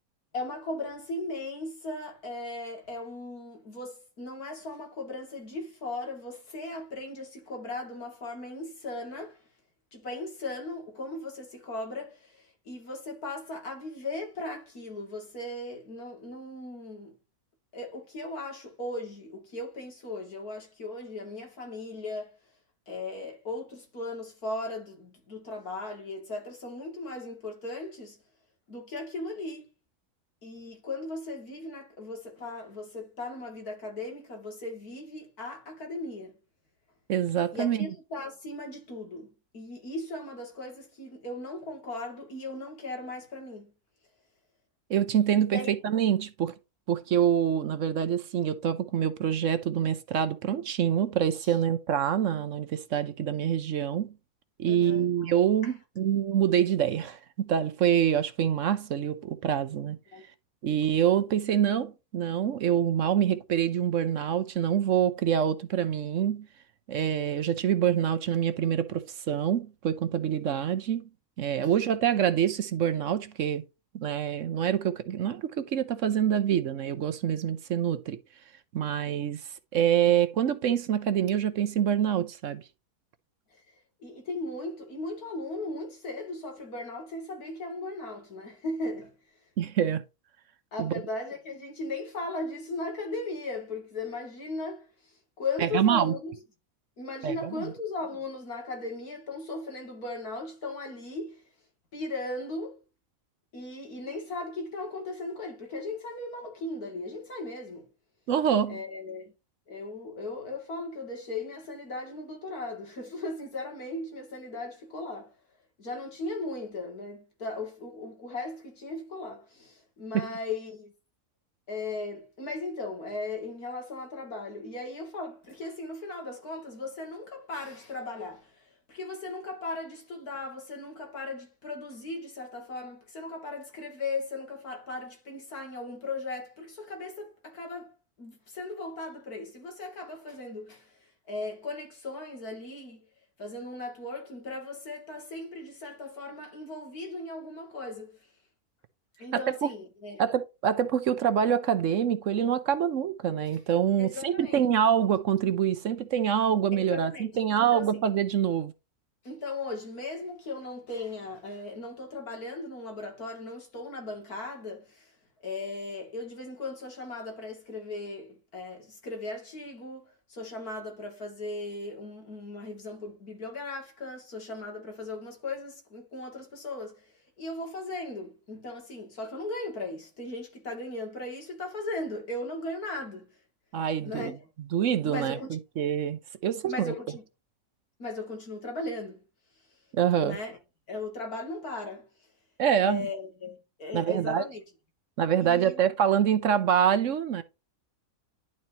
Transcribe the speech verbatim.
É uma cobrança imensa, é, é um, você, não é só uma cobrança de fora, você aprende a se cobrar de uma forma insana, tipo, é insano como você se cobra, e você passa a viver para aquilo, você não... não é, o que eu acho hoje, o que eu penso hoje, eu acho que hoje a minha família, é, outros planos fora do, do trabalho e etcétera, são muito mais importantes do que aquilo ali. E quando você vive na, você tá, você tá numa vida acadêmica, você vive a academia. E Exatamente. aquilo tá acima de tudo. E isso é uma das coisas que eu não concordo e eu não quero mais para mim. Eu te entendo E aí, perfeitamente, por- porque eu, na verdade, assim, eu estava com o meu projeto do mestrado prontinho para esse ano entrar na, na universidade aqui da minha região e aham, eu mudei de ideia. Tá, foi, acho que foi em março ali o, o prazo, né? E eu pensei, não, não, eu mal me recuperei de um burnout, não vou criar outro para mim. É, eu já tive burnout na minha primeira profissão, foi contabilidade. É, hoje eu até agradeço esse burnout, porque, né, não era o que eu, não era o que eu queria estar fazendo da vida, né? Eu gosto mesmo de ser nutri. Mas é, quando eu penso na academia, eu já penso em burnout, sabe? e, e tem muito, e muito aluno muito cedo sofre burnout sem saber que é um burnout, né? É, A o bu- verdade é que a gente nem fala disso na academia, porque você imagina pega quantos mal, alunos, imagina pega mal. quantos alunos na academia estão sofrendo burnout, estão ali pirando e, e nem sabe o que está acontecendo com ele, porque a gente sai meio maluquinho dali, a gente sai mesmo. Uhum. Eu, eu, eu falo que eu deixei minha sanidade no doutorado. Sinceramente, minha sanidade ficou lá. Já não tinha muita, né? Tá, O, o, o resto que tinha ficou lá. Mas, é, mas então, é, em relação ao trabalho. E aí eu falo, porque assim, no final das contas, você nunca para de trabalhar. Porque você nunca para de estudar, você nunca para de produzir de certa forma, porque você nunca para de escrever, você nunca para de pensar em algum projeto, porque sua cabeça acaba sendo voltada para isso. E você acaba fazendo é, conexões ali, fazendo um networking para você estar tá sempre, de certa forma, envolvido em alguma coisa. Então, Até, por, assim, é, até, até porque o trabalho acadêmico, ele não acaba nunca, né? Então, sempre tem exatamente, algo a contribuir, sempre tem algo a melhorar, sempre exatamente. tem Então, algo a assim, fazer de novo. então hoje, mesmo que eu não tenha, é, não estou trabalhando num laboratório, não estou na bancada, é, eu de vez em quando sou chamada para escrever, é, escrever artigo, sou chamada para fazer um- uma revisão bibliográfica, sou chamada para fazer algumas coisas com, com outras pessoas. E eu vou fazendo. Então, assim, só que eu não ganho para isso. Tem gente que tá ganhando para isso e tá fazendo. Eu não ganho nada, Ai, do, né? doído, Mas eu, né? conti- Porque eu sei mas como eu, é que é. continuo, mas eu continuo trabalhando, Aham. né? É, o trabalho não para. É, na É, verdade, exatamente. na verdade, E até falando em trabalho, né?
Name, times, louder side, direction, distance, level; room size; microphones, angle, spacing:
voice 1, 0.3-9.4 9.9-17.2 17.7-22.4 22.9-28.2 28.7-29.6 30.4-36.4 37.5-43.7 45.5-45.8 51.4-51.6 54.7-55.3 55.6-55.7 60.1-60.2 60.8-61.0 71.6-71.7 83.7-89.1 90.7-96.3 97.0-101.4 101.9-102.8 103.5-107.9 108.7-109.3 109.7-115.3 115.8-120.9 121.7-143.1 143.4-148.3 149.2-150.2 153.5-153.6 154.0-154.6 156.7-157.9 159.2-165.1 165.4-183.4 184.0-184.5 185.1-185.5 186.7-187.2 188.0-189.2 190.2-190.6 190.9-192.1 192.8-194.6 195.4-195.8, left 2 dB, 85° left, 3.0 m, -37 dB
voice 2, 37.1-37.9 44.9-46.5 46.9-54.1 54.6-60.0 60.6-66.5 66.9-71.1 71.4-73.6 73.9-78.2 78.7-79.4 79.7-82.6 89.6-90.0 90.8-90.9 95.6-96.1 97.2-97.7 108.3-108.8 120.1-120.3 149.6-149.7 150.2-158.7 183.7-184.3 184.7-186.9 189.9-190.4 192.6-193.0 193.9-194.4 195.2-197.4, right 9 dB, 60° right, 1.0 m, -26 dB
11.0 x 4.2 x 2.9 m
omnidirectional pair, 1.5 m